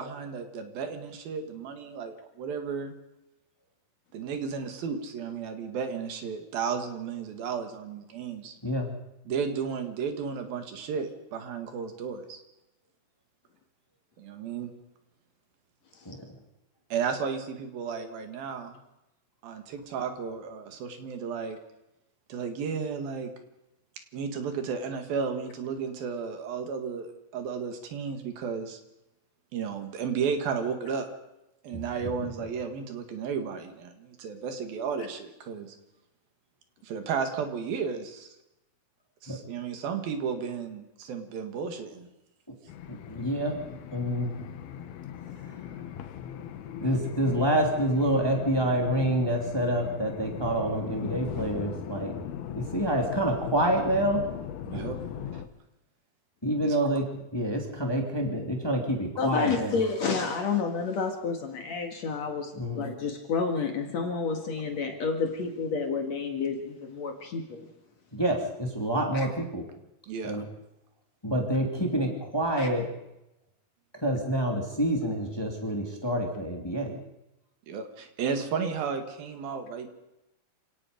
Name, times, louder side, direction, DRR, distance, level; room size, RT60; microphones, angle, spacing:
voice 1, 0.0-2.9 4.1-8.6 9.3-12.4 14.2-14.7 16.9-18.8 19.4-21.6 22.3-23.3 24.1-27.1 27.3-28.8 29.5-31.1 31.6-35.8 36.8-38.4 39.2-42.1 54.7-55.0 55.3-55.4 56.6-56.8 70.1-70.4 77.7-79.9, right 6 dB, 75° right, 6 dB, 3.6 m, -33 dB
voice 2, 8.6-8.9 16.0-16.2 31.7-32.1 39.3-39.4 42.9-44.3 45.5-45.6 46.8-52.2 52.5-54.2 54.7-54.9 56.4-57.1 57.3-59.8 62.5-62.8 68.1-69.7 70.2-70.4 71.2-72.9 73.9-77.0, right 1 dB, 10° left, 1 dB, 2.1 m, -27 dB
sound 1, 42.7-55.5, left 10 dB, 85° left, 3.2 m, -39 dB
voice 3, 59.2-67.6 72.6-72.7, left 5 dB, 55° left, 4 dB, 2.7 m, -30 dB
28.0 x 17.5 x 5.2 m, 0.90 s
omnidirectional pair, 4.3 m